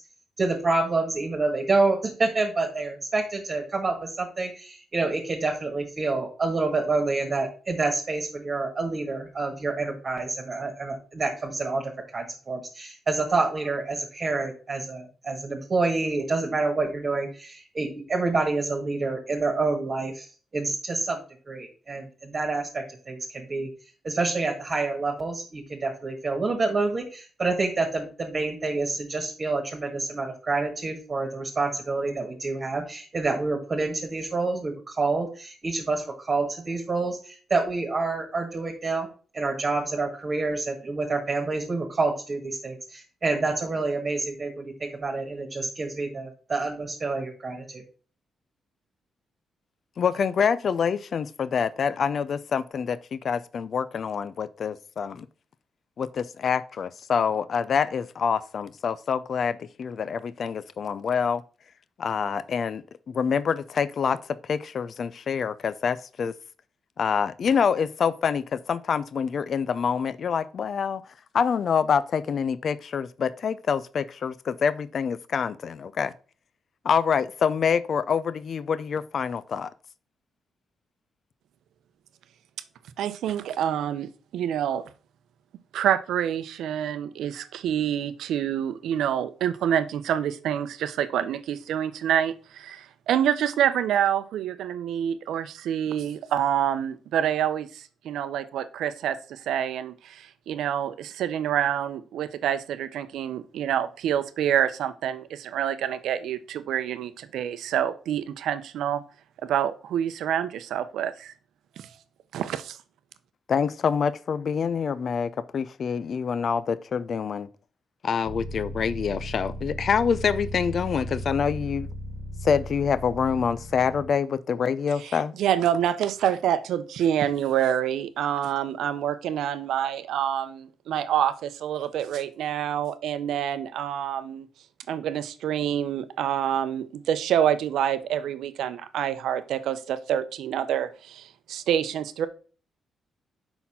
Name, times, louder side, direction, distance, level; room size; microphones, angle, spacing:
voice 1, 0.4-20.3 20.5-21.2 21.5-23.7 24.0-39.1 39.3-47.8, right 3 dB, 40° right, 1.6 m, -28 dB
voice 2, 50.0-55.3 56.0-61.4 62.0-66.3 67.0-71.0 71.3-76.1 76.8-79.7 113.5-117.5 118.0-121.9 122.4-125.3, left 6 dB, 60° left, 0.4 m, -26 dB
voice 3, 83.0-84.8 85.7-109.0 109.4-111.3 111.8-111.9 112.3-112.8 125.0-134.5 134.9-142.3, right 10 dB, 85° right, 0.6 m, -27 dB
sound 1, 118.2-124.1, equal, 15° left, 2.1 m, -36 dB
5.8 x 4.2 x 5.5 m
cardioid pair, 75°, 0 cm